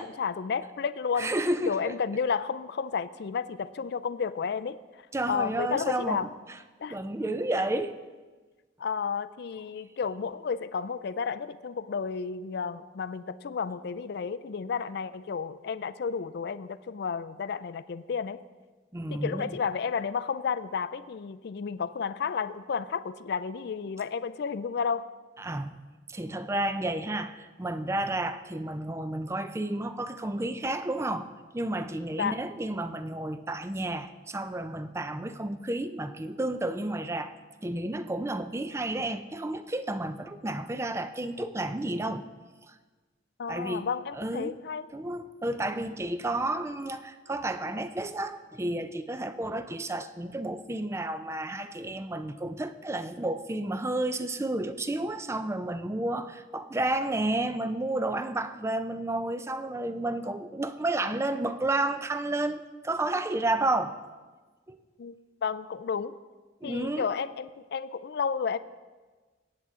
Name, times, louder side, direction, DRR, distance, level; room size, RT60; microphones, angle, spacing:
voice 1, 0.0-1.3 1.7-4.8 5.3-6.3 6.8-7.0 8.8-18.4 19.1-25.0 32.2-32.4 43.4-44.9 65.0-65.2 65.4-66.1 66.6-68.6, left 6 dB, 60° left, 14 dB, 0.4 m, -32 dB
voice 2, 1.2-2.0 5.1-6.3 6.9-8.0 18.9-19.5 25.4-25.7 26.1-37.3 37.6-42.2 42.7-42.8 43.5-43.9 44.2-44.6 44.9-64.0 64.7-64.8 66.6-67.1, right 2 dB, 15° right, 11 dB, 0.4 m, -31 dB
17.5 x 8.1 x 3.7 m, 1.3 s
head